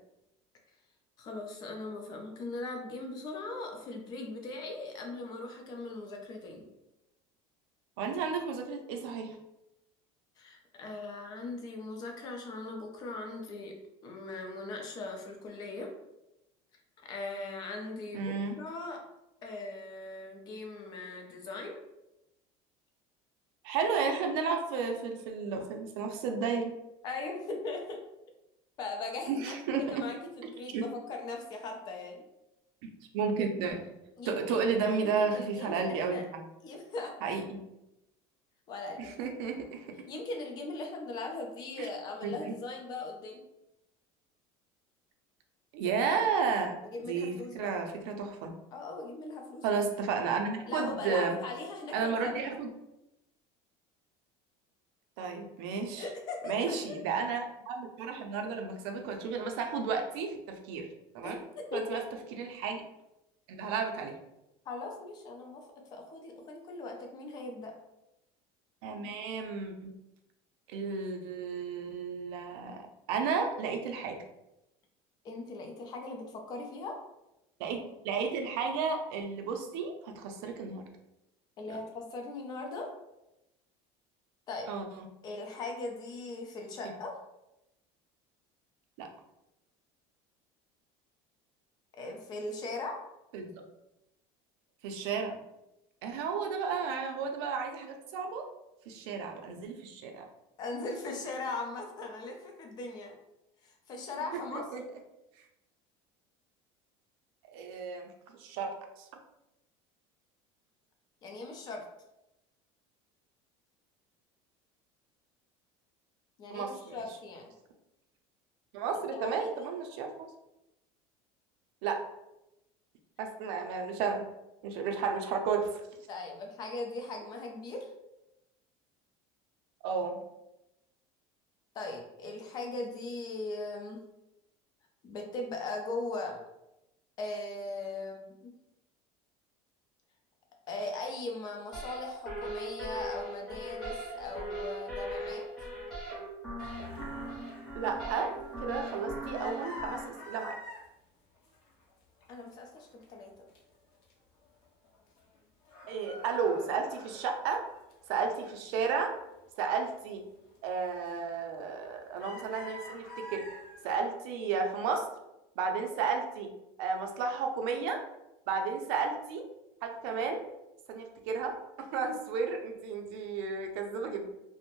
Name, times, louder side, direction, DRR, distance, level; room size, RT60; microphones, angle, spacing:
voice 1, 1.2-6.6 10.4-13.8 14.0-15.9 17.0-19.0 19.4-21.8 27.0-28.0 28.8-30.2 30.5-32.2 34.2-36.2 36.6-37.4 38.7-39.4 40.1-43.4 46.9-47.7 48.7-49.6 50.7-52.4 56.0-57.0 61.2-62.0 64.7-67.7 75.2-77.0 81.6-82.9 84.5-84.7 85.2-87.2 91.9-93.0 100.6-103.1 103.6-104.6 111.2-111.8 116.4-117.5 119.1-119.6 126.1-127.9 131.7-134.0 135.0-136.4 137.2-138.5 140.7-145.5 152.3-153.3, left 3 dB, 30° left, 2 dB, 0.4 m, -39 dB
voice 2, 8.0-9.4 18.1-18.5 23.6-26.7 29.3-30.1 30.7-30.9 32.8-33.8 34.3-36.4 37.2-37.6 39.0-39.9 41.8-41.9 42.2-42.5 45.7-48.5 49.6-51.4 51.9-52.7 55.2-56.1 56.5-60.9 61.1-61.4 61.7-62.0 62.3-62.8 63.5-64.1 68.8-69.9 70.7-74.2 77.6-80.8 81.7-81.8 84.7-85.1 86.8-86.9 89.0-89.1 93.3-93.5 94.8-95.4 96.0-98.4 98.9-100.3 104.3-104.8 107.5-108.1 108.4-108.7 109.0-109.1 116.5-117.0 118.7-120.3 121.8-122.0 123.2-124.2 124.6-125.7 129.8-130.2 147.7-148.3 148.6-150.5 155.9-157.6 158.1-159.1 159.6-160.2 160.6-163.5 163.8-165.0 165.6-166.5 166.8-168.0 168.5-169.4 169.8-170.5 170.9-174.3, right 5 dB, 80° right, 4 dB, 0.5 m, -33 dB
sound 1, 141.7-150.1, right 1 dB, 5° left, 0.7 m, -40 dB
sound 2, 146.6-150.9 151.4-151.9 152.2-153.6 154.0-154.1 154.4-155.4 155.6-158.4 158.8-159.9 160.3-160.6 161.0-161.4 161.8-164.0, left 2 dB, 75° left, 0.7 m, -48 dB
2.5 x 2.0 x 2.9 m, 0.90 s
cardioid pair, 170°, 13 cm